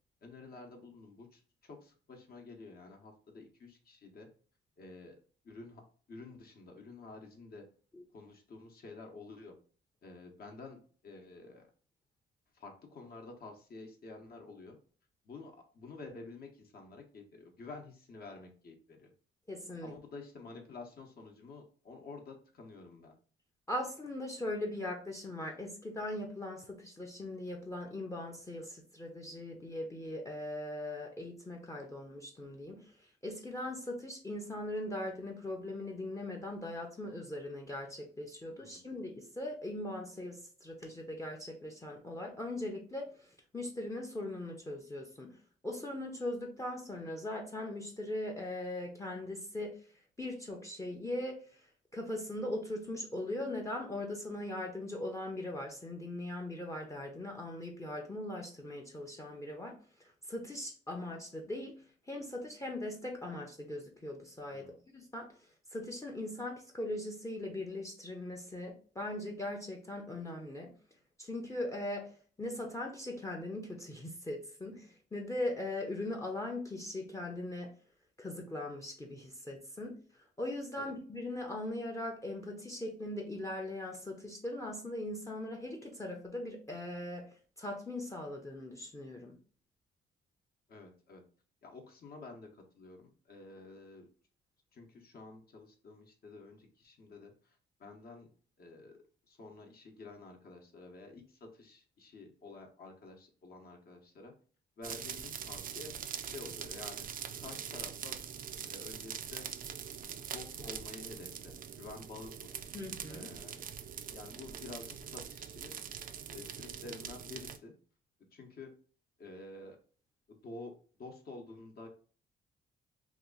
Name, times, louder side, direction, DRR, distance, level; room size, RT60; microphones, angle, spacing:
voice 1, 0.2-4.3 4.8-5.2 5.4-7.6 8.1-9.6 10.0-11.7 12.5-14.8 15.2-19.1 19.8-23.1 38.6-38.9 64.5-64.8 80.8-80.9 90.7-91.2 91.6-94.1 94.7-98.3 98.6-99.0 99.3-104.3 104.8-105.9 106.2-107.1 107.4-108.2 108.7-109.5 110.3-112.6 113.1-113.7 114.1-115.8 116.3-117.7 118.3-118.7 119.2-119.8 120.3-121.9, left 3 dB, 50° left, 2 dB, 0.9 m, -50 dB
voice 2, 19.5-19.9 23.7-45.4 45.6-49.8 50.2-70.7 71.2-77.7 78.2-89.4 112.7-113.3, left 1 dB, 15° left, 3 dB, 0.6 m, -40 dB
Frying pan, 104.8-117.6, right 8 dB, 45° right, 0.4 m, -43 dB
2.9 x 2.4 x 3.7 m, 0.41 s
cardioid pair, 90°, 20 cm